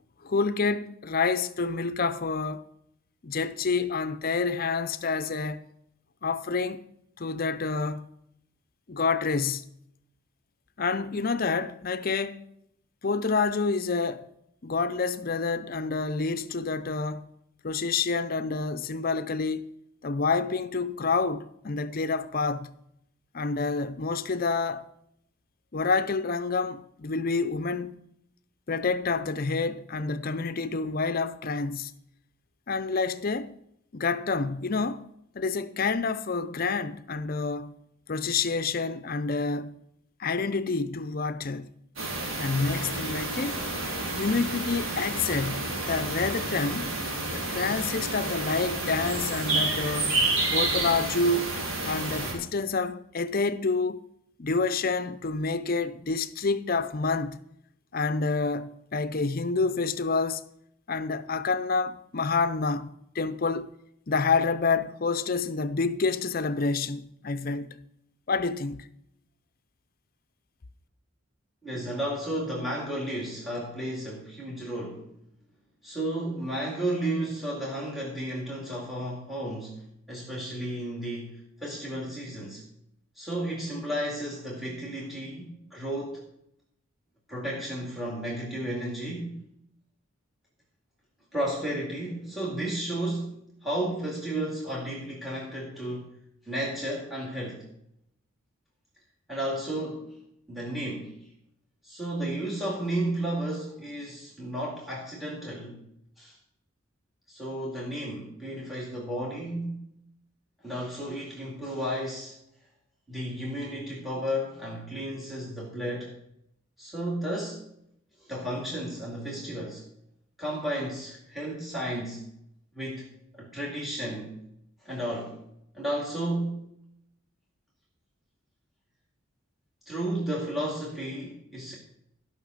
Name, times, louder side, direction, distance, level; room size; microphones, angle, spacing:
voice 1, 0.2-2.6 3.2-5.6 6.2-6.8 7.2-8.1 8.9-9.7 10.8-12.4 13.0-14.3 14.6-17.3 17.6-19.7 20.0-22.7 23.3-24.9 25.7-28.0 28.7-31.9 32.7-33.6 33.9-35.1 35.3-37.7 38.1-39.7 40.2-41.7 42.4-43.6 44.2-47.0 47.3-50.2 50.5-51.5 51.8-54.0 54.4-57.4 57.9-60.5 60.9-62.9 63.1-63.7 64.1-67.8 68.3-68.9, left 4 dB, 45° left, 0.6 m, -28 dB
Forest ambient afternoon, 42.0-52.3, right 2 dB, 80° right, 4.0 m, -30 dB
voice 2, 71.6-75.1 75.8-82.6 83.2-86.2 87.3-89.4 91.3-96.1 96.5-97.7 99.3-100.1 100.5-101.3 101.8-105.8 106.2-106.4 107.3-109.9 110.6-112.4 113.1-116.2 116.8-117.6 118.3-119.8 120.4-122.2 122.8-123.1 123.3-124.4 124.8-125.4 125.7-126.7 129.9-131.7, right 1 dB, ahead, 2.2 m, -33 dB
15.0 x 5.9 x 6.4 m
head